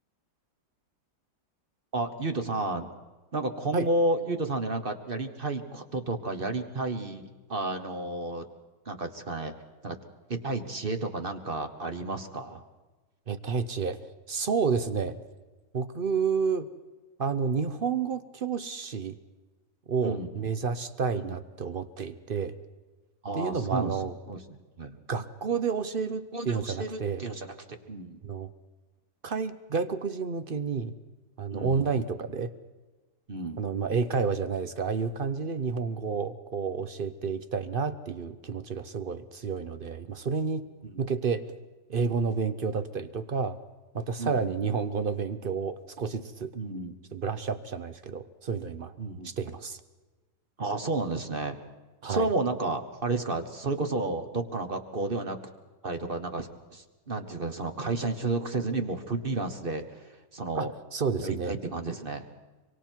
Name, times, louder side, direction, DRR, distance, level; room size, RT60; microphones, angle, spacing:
voice 1, 1.9-2.9 3.3-8.4 8.8-9.5 9.8-10.0 10.3-12.6 20.0-20.5 21.1-21.4 23.2-24.0 24.3-24.4 24.8-25.0 26.3-27.5 27.9-28.2 31.5-32.0 33.3-33.6 40.8-41.1 44.2-44.5 46.5-46.9 49.0-49.3 50.6-51.6 52.0-55.4 55.8-60.7 61.2-62.2, right 2 dB, 35° right, 7 dB, 1.3 m, -32 dB
voice 2, 13.3-14.0 14.3-15.2 15.7-16.7 17.2-19.2 19.9-22.5 23.3-24.2 25.1-27.2 28.2-28.5 29.2-30.9 31.4-32.5 33.6-40.7 41.0-41.5 41.9-43.6 43.9-46.5 47.1-48.9 49.2-49.8 52.0-52.3 60.5-61.5, right 5 dB, 50° right, 12 dB, 0.6 m, -30 dB
26.0 x 23.5 x 4.6 m, 1.2 s
omnidirectional pair, 1.9 m